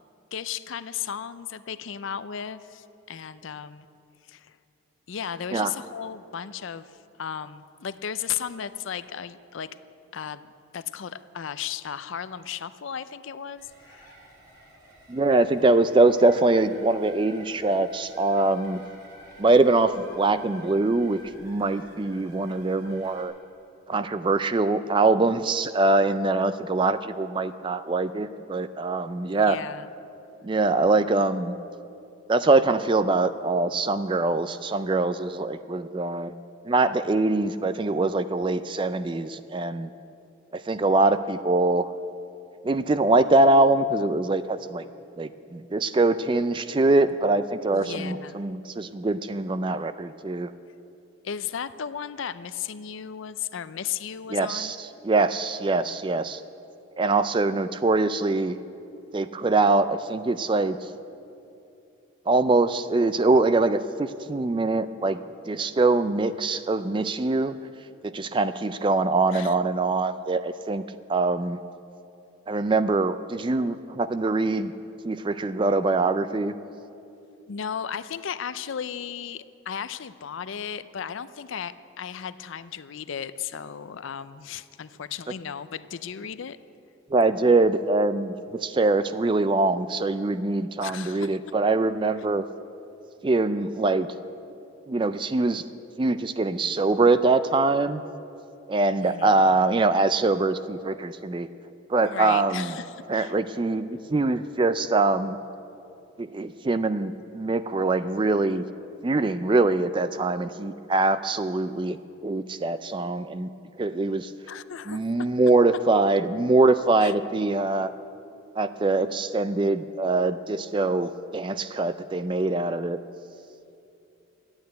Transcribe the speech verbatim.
ish kind of songs that they came out with, and um, yeah, there was just a Yeah. whole bunch of um, like there's a song that's like a like uh, that's called uh, Sh- uh, Harlem Shuffle, I think it was. Yeah, I think that was that was definitely one of the eighties tracks. Um, might have been off of Black and Blue, which might be one of their more controversial albums, uh, in that I think a lot of people might not like it. But um, yeah, Yeah. yeah, I like um that's how I kind of feel about uh Some Girls. Some Girls is like was uh not the eighties, but I think it was like the late seventies, and I think a lot of people maybe didn't like that album because it was like had some like like disco tinge to it, but I think there are some Yeah. some there's some good tunes on that record too. Is that the one that Missing You was, or Miss You was on? Yes, yes, yes, yes. And also notoriously they put out, I think it's like almost it's oh, like a, like a fifteen minute like disco mix of Miss You that just kind of keeps going on and on and on. That I think um I remember. Did you happen to read Keith Richards' autobiography? No, I think I actually I actually bought it, but I don't think I I had time to read it. So, um, unfortunately, no. But did you read it? I did, and it's fair. It's really long, so you would need time to read it. But I remember him like, you know, because he was he was just getting sober at that time, and Hmm. uh, you know, as sober as Keith Richards can be. But Right. um, uh, like he he was just um, h- h- him and Mick were like really feuding really at that time, and he absolutely hates that song, and because he was mortified, mortified at the uh, at the extended uh, disco dance cut that they made out of it.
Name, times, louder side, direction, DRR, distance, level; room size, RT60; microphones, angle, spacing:
voice 1, 0.3-3.9 4.2-4.6 5.1-9.7 10.1-14.2 29.3-29.9 47.7-48.4 51.2-54.7 69.3-69.5 77.5-86.6 90.8-91.4 99.0-99.6 102.0-103.4 114.5-115.0 117.0-117.1, left 8 dB, 70° left, 13 dB, 0.4 m, -35 dB
sound 1, 13.6-23.2, right 1 dB, 50° right, 3.0 m, -51 dB
voice 2, 15.1-18.8 19.4-23.3 23.9-29.6 30.4-31.5 32.3-36.3 36.6-39.9 40.5-41.9 42.6-44.8 45.2-50.5 54.3-56.4 57.0-58.6 59.1-60.9 62.3-67.6 68.0-70.8 71.1-71.6 72.5-74.7 75.0-76.6 87.1-88.4 88.6-92.4 93.2-94.1 94.9-95.6 96.0-98.0 98.7-101.5 101.9-102.8 103.1-105.4 106.2-108.6 109.0-113.5 113.8-114.3 114.9-117.9 118.6-123.0, right 3 dB, 25° right, 12 dB, 0.3 m, -23 dB
12.5 x 8.9 x 9.3 m, 2.7 s
head